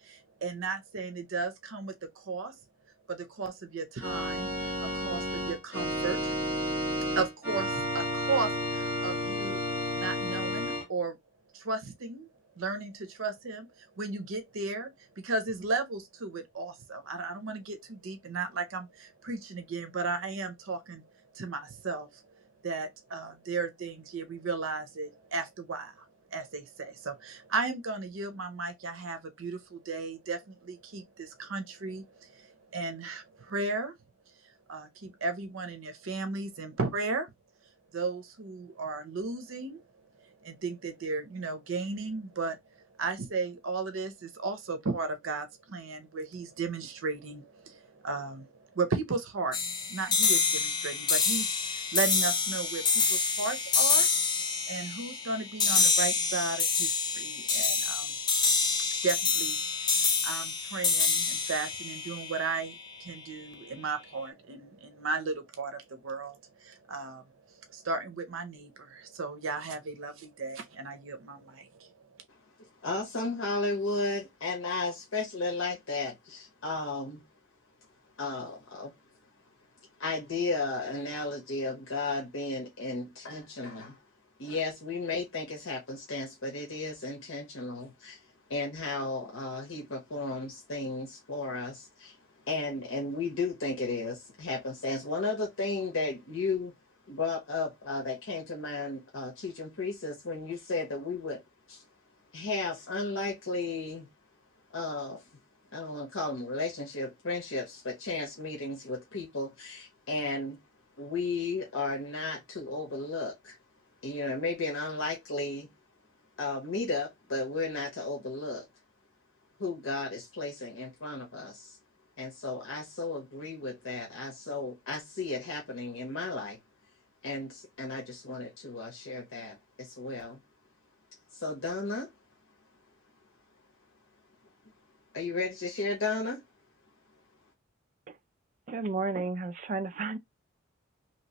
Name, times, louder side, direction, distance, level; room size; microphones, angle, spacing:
voice 1, 0.0-2.6 3.1-6.3 7.0-9.6 9.9-11.2 11.5-12.3 12.6-14.9 15.2-21.0 21.3-22.2 22.6-26.1 26.3-34.0 34.7-37.3 37.9-39.8 40.4-58.2 58.9-67.2 67.5-71.9, right 4 dB, 80° right, 0.7 m, -35 dB
Organ, 4.0-10.8, equal, 10° right, 1.6 m, -32 dB
sound 1, 49.5-63.0, left 4 dB, 20° left, 0.5 m, -27 dB
voice 2, 72.6-77.3 78.2-78.9 80.0-84.0 84.4-88.2 88.5-92.2 92.4-96.7 97.1-101.4 101.7-101.8 102.3-104.1 104.7-105.3 105.7-110.6 111.0-113.6 114.0-115.7 116.4-118.7 119.6-121.8 122.2-126.6 127.2-130.4 131.3-132.1 135.1-136.4, left 3 dB, 80° left, 1.0 m, -34 dB
voice 3, 138.7-140.2, right 3 dB, 40° right, 0.4 m, -32 dB
3.0 x 3.0 x 2.9 m
head